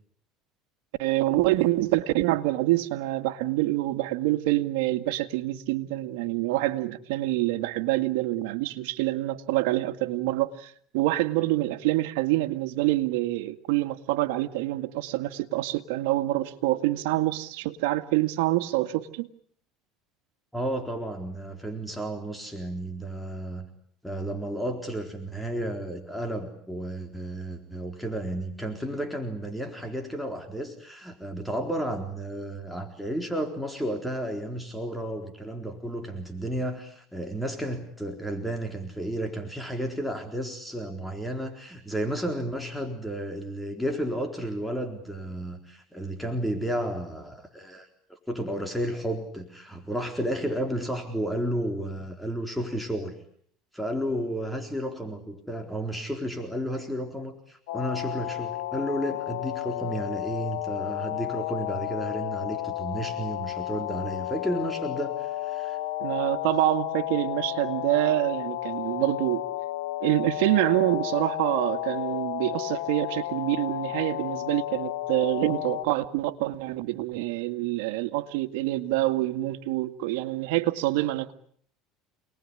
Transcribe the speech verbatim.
آه، والله بالنسبة لكريم عبد العزيز فأنا بحب له بحب له فيلم الباشا تلميذ جدا، يعني من واحد من الأفلام اللي بحبها جدا واللي ما عنديش مشكلة إن أنا أتفرج عليها أكتر من مرة. وواحد برضو من الأفلام الحزينة بالنسبة لي اللي كل ما أتفرج عليه تقريبا بتأثر نفس التأثر كأنه أول مرة بشوفه، هو فيلم ساعة ونص. شفت؟ عارف فيلم ساعة ونص أو شفته؟ اه طبعا، فيلم ساعة ونص يعني ده, ده لما القطر في النهاية اتقلب و- وكده، يعني كان الفيلم ده كان مليان حاجات كده وأحداث آه، بتعبر عن آه، عن العيشة في مصر وقتها أيام الثورة والكلام ده كله. كانت الدنيا آه، الناس كانت غلبانة، كانت فقيرة، كان في حاجات كده أحداث آه، معينة، زي مثلا المشهد آه، اللي جه في القطر الولد آه، اللي كان بيبيع آه، كتب أو رسائل حب، وراح في الاخر قابل صاحبه وقال له قال له شوف لي شغل. فقال له هات لي رقمك وبتاع، او مش شوف لي شغل، قال له هات لي رقمك وانا هشوف لك شغل. قال له لا، اديك رقمي على ايه؟ انت هديك رقمي بعد كده هرن عليك تطنشني ومش هترد عليا. فاكر المشهد ده؟ أنا طبعا فاكر المشهد ده. يعني كان برضو الفيلم عموما بصراحة كان بيأثر فيا بشكل كبير، والنهاية بالنسبة لي كانت غير متوقعة إطلاقا. يعني بإن ال- القطر يتقلب بقى ويموت و- يعني النهاية كانت صادمة. أنا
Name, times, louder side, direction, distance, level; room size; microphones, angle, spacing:
voice 1, 1.0-19.3 66.0-69.4 70.0-81.3, right 17 dB, 80° right, 2.0 m, -26 dB
voice 2, 20.5-23.7 24.0-53.1 53.7-65.8, right 1 dB, ahead, 4.1 m, -32 dB
sound 1, 57.7-75.8, left 15 dB, 80° left, 1.5 m, -32 dB
29.0 x 20.5 x 9.9 m
supercardioid pair, 110°, 0 cm